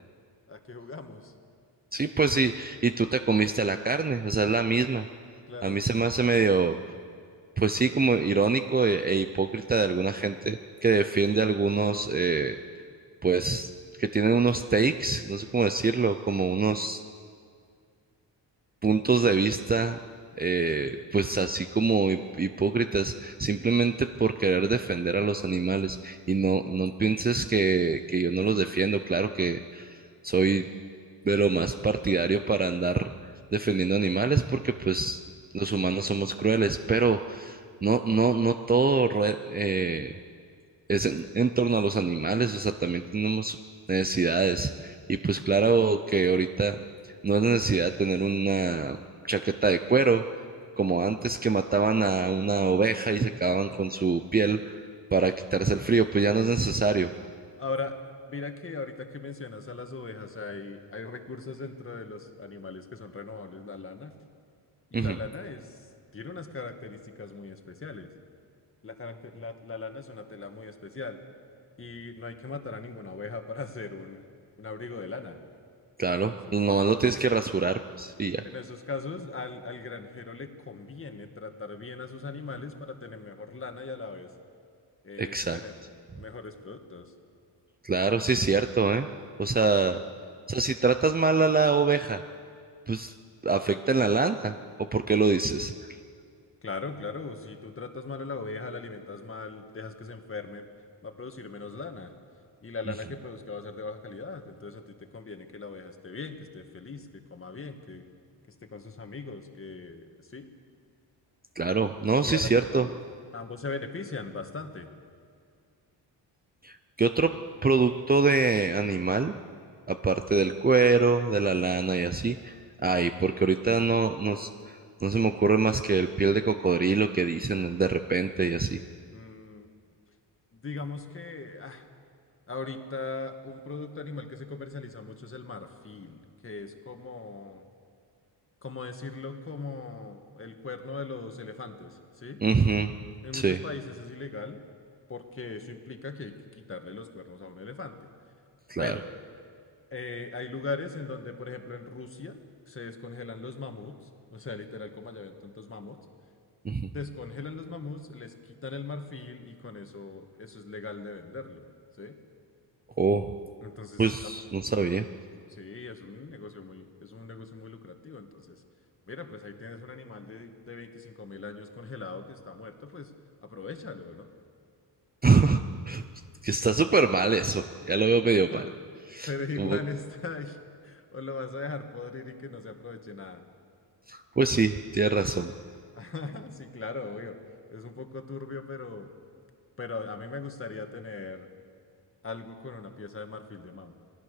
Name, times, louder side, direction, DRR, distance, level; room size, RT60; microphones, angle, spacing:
voice 1, 0.5-1.3 5.5-5.8 18.9-19.3 20.8-21.1 57.6-58.0 58.3-64.1 64.9-68.1 68.8-71.2 71.8-74.2 74.6-75.4 76.1-77.0 78.4-84.3 85.0-85.7 86.2-87.1 96.6-100.6 101.0-102.1 102.6-108.1 108.6-110.5 112.2-113.0 113.3-114.9 129.1-129.7 130.5-131.9 132.5-137.6 138.6-142.4 143.2-144.6 145.1-148.1 148.8-149.0 149.9-152.4 152.7-154.0 154.3-156.0 156.9-161.7 162.0-162.2 163.6-164.3 165.5-168.6 169.1-173.1 173.4-174.3 178.5-178.6 179.3-180.6 180.8-183.4 185.9-187.4 187.7-189.1 189.8-191.5 192.2-193.9, left 4 dB, 30° left, 6 dB, 1.9 m, -39 dB
voice 2, 1.9-5.1 5.6-6.8 7.6-12.6 13.2-13.7 14.0-17.0 18.8-20.0 20.4-30.0 30.2-30.7 31.2-35.2 35.5-40.2 40.9-43.6 43.9-46.8 47.0-49.0 49.2-50.2 50.8-57.1 64.9-65.2 76.0-78.4 85.2-85.6 87.8-89.1 89.4-90.0 90.5-92.2 92.9-93.1 93.4-94.5 94.9-95.7 111.6-112.9 116.6-117.3 117.6-119.3 119.9-122.6 122.8-124.7 125.0-128.8 142.4-143.0 143.3-143.6 148.7-148.9 156.6-156.9 163.0-163.3 164.0-165.1 175.2-176.0 176.4-178.7 179.1-179.3 179.6-179.8 184.1-185.5, right 4 dB, 20° right, 9 dB, 0.6 m, -25 dB
26.5 x 18.5 x 6.7 m, 2.2 s
cardioid pair, 115°, 44 cm